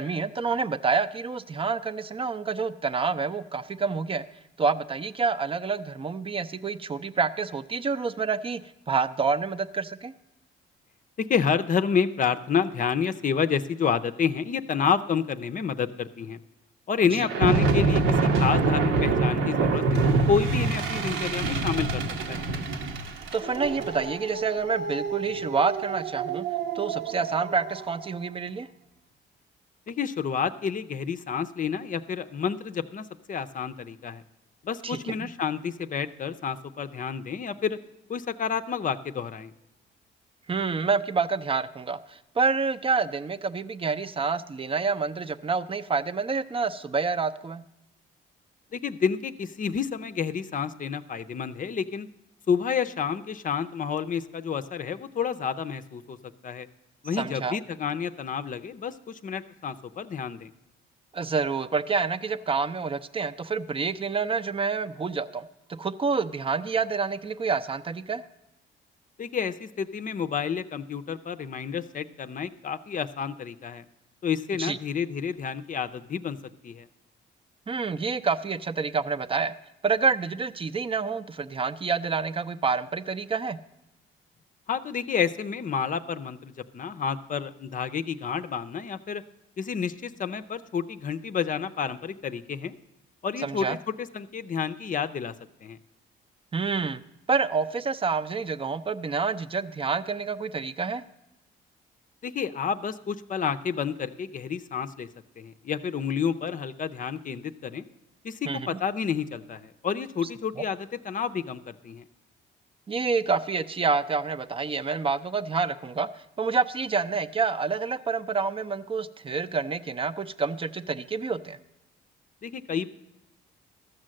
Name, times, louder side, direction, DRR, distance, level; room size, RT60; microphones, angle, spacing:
voice 1, 0.0-4.3 4.6-8.6 8.9-10.1 17.1-17.3 23.3-26.5 26.7-28.7 34.8-35.3 40.5-47.6 57.2-57.6 61.1-68.2 74.6-74.8 77.7-79.5 79.8-83.6 93.4-93.8 96.5-97.0 97.3-101.0 108.5-108.7 112.9-121.6, right 5 dB, 25° right, 13 dB, 0.6 m, -28 dB
voice 2, 11.2-16.4 16.9-22.5 29.9-34.2 34.6-37.8 38.1-39.5 48.7-52.1 52.5-56.2 56.4-56.7 57.0-60.5 69.2-73.8 74.2-76.4 76.6-76.9 84.7-89.2 89.6-92.7 93.2-95.3 95.6-95.8 102.2-105.1 105.4-107.9 108.2-112.0 122.4-122.9, left 6 dB, 40° left, 11 dB, 0.6 m, -29 dB
sound 1, 17.2-27.8, right 3 dB, 85° right, 1.1 m, -26 dB
13.0 x 6.3 x 7.6 m, 0.89 s
cardioid pair, 90°, 20 cm